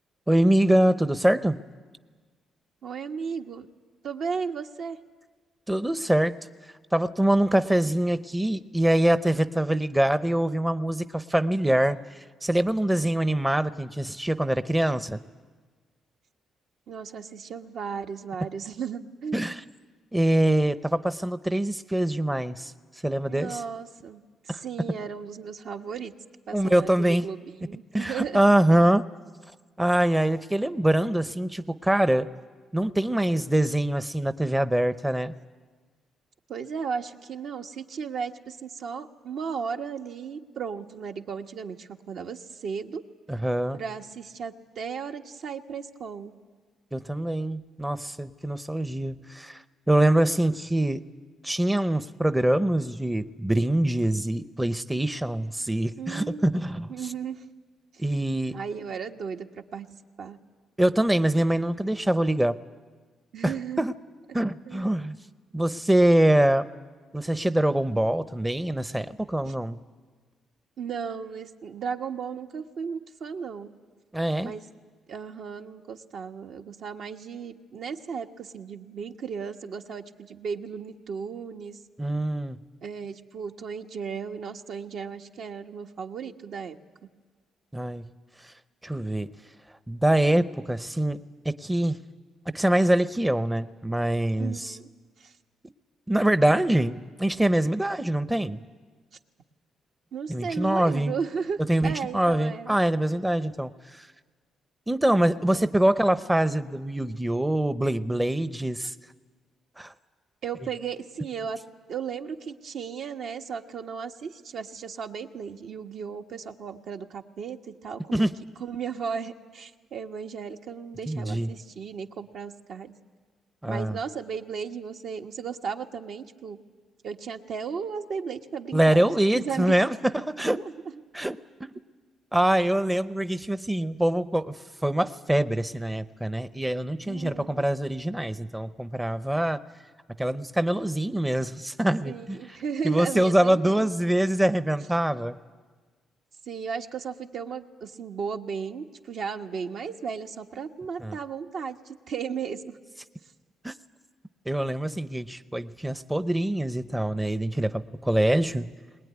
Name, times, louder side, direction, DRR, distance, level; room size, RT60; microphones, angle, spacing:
voice 1, 0.3-1.6 5.7-6.4 6.9-15.2 19.3-19.6 20.1-22.7 23.0-23.6 24.5-24.6 26.5-27.2 27.9-29.0 29.8-32.3 32.7-35.3 43.3-43.8 46.9-51.0 51.4-57.1 58.0-58.6 60.8-62.6 63.4-63.9 64.3-65.2 65.5-66.7 67.1-69.8 74.1-74.5 82.0-82.6 87.7-88.0 88.8-89.3 89.9-92.0 92.5-94.8 96.1-98.6 100.3-101.1 101.7-104.1 104.9-108.9 109.8-109.9 118.1-118.3 121.1-121.5 123.6-124.0 128.7-130.6 131.1-131.7 132.3-134.6 134.8-139.6 140.2-142.4 142.8-145.3 151.0-151.2 153.6-153.7 154.5-158.7, right 1 dB, 10° right, 12 dB, 0.7 m, -24 dB
voice 2, 2.8-3.7 4.0-5.0 16.9-19.6 23.3-26.1 26.5-28.4 36.5-43.0 43.7-46.3 56.0-56.5 56.9-57.4 58.5-59.9 60.2-60.4 63.3-63.8 64.7-64.9 69.5-69.6 70.8-73.7 74.4-74.7 75.1-81.8 82.8-86.8 94.4-94.9 95.2-95.3 100.1-102.8 105.5-105.7 110.4-111.6 111.9-118.3 118.6-122.9 123.7-126.6 127.0-129.8 130.5-130.7 137.1-137.6 142.0-143.9 146.5-152.8, right 6 dB, 65° right, 3 dB, 1.3 m, -35 dB
22.0 x 20.0 x 9.6 m, 1.4 s
cardioid pair, 90°, 0 cm